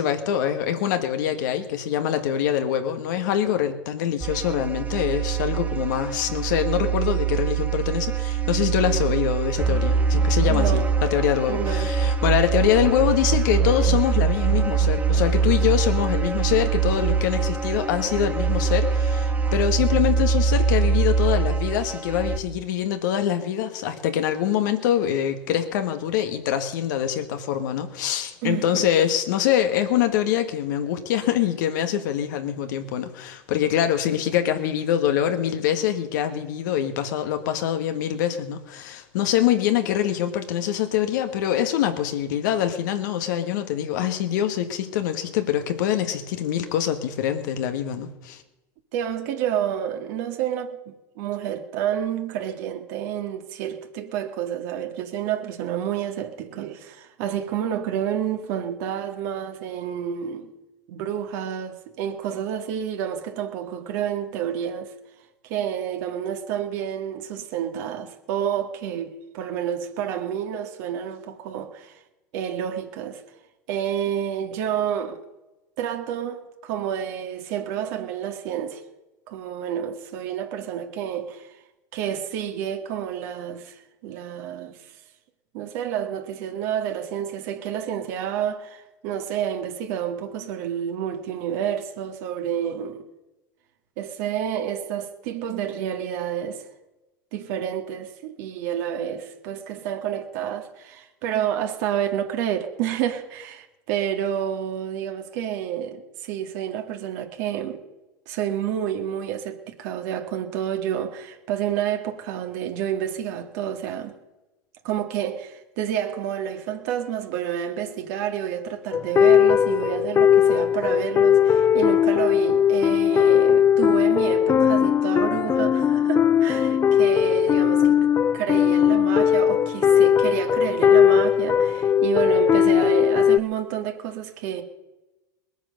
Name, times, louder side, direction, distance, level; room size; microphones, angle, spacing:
voice 1, 0.0-48.4, left 10 dB, 70° left, 1.6 m, -24 dB
sound 1, 4.2-22.4, right 5 dB, 15° right, 1.1 m, -23 dB
voice 2, 10.5-11.0 11.5-11.9 28.4-28.9 48.9-60.5 60.9-64.9 65.4-72.0 72.3-73.2 73.7-75.2 75.8-78.8 79.3-81.5 81.9-84.8 85.5-93.1 94.0-96.6 97.3-107.8 108.3-114.2 114.8-128.0 128.3-134.6, right 10 dB, 65° right, 1.9 m, -29 dB
sound 2, 118.9-133.4, left 9 dB, 25° left, 0.5 m, -18 dB
20.0 x 9.0 x 6.6 m
hypercardioid pair, 90°, 10 cm